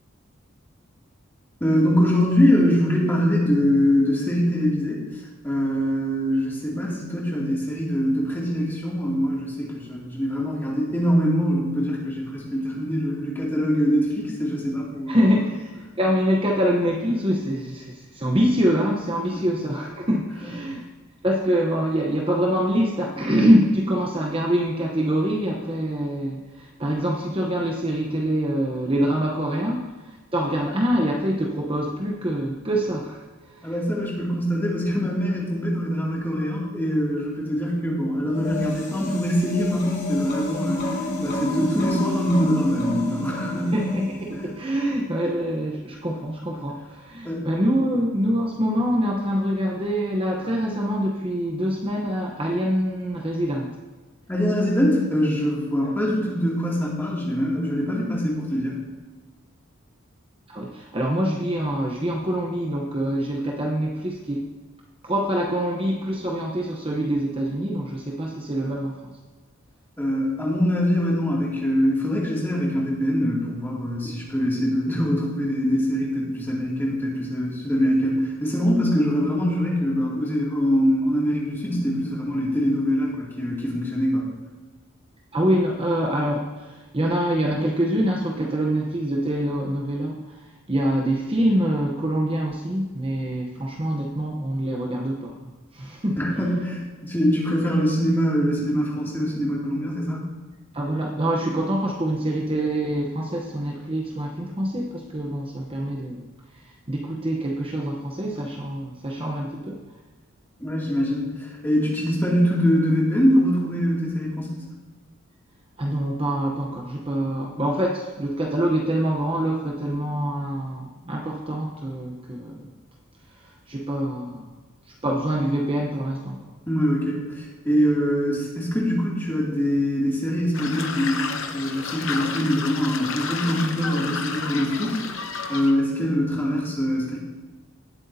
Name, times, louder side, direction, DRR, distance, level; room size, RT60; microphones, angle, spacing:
voice 1, 1.6-5.0 5.4-15.2 19.3-19.4 20.4-20.5 33.6-43.7 47.2-47.4 54.3-58.7 70.0-84.3 96.2-100.2 110.6-114.6 126.7-137.2, equal, 10° left, -5 dB, 2.5 m, -23 dB
voice 2, 15.1-20.8 21.2-33.7 43.7-53.7 60.5-64.5 65.0-69.0 85.3-95.4 95.7-96.2 100.7-106.3 106.5-109.8 115.8-122.7 123.4-124.5 125.0-126.4, equal, 25° right, -1 dB, 0.9 m, -25 dB
sound 1, 38.3-44.6, equal, 35° left, 2.0 m, -29 dB
sound 2, 130.5-135.7, left 5 dB, 65° left, 0.9 m, -31 dB
18.0 x 8.1 x 2.8 m, 1.3 s
head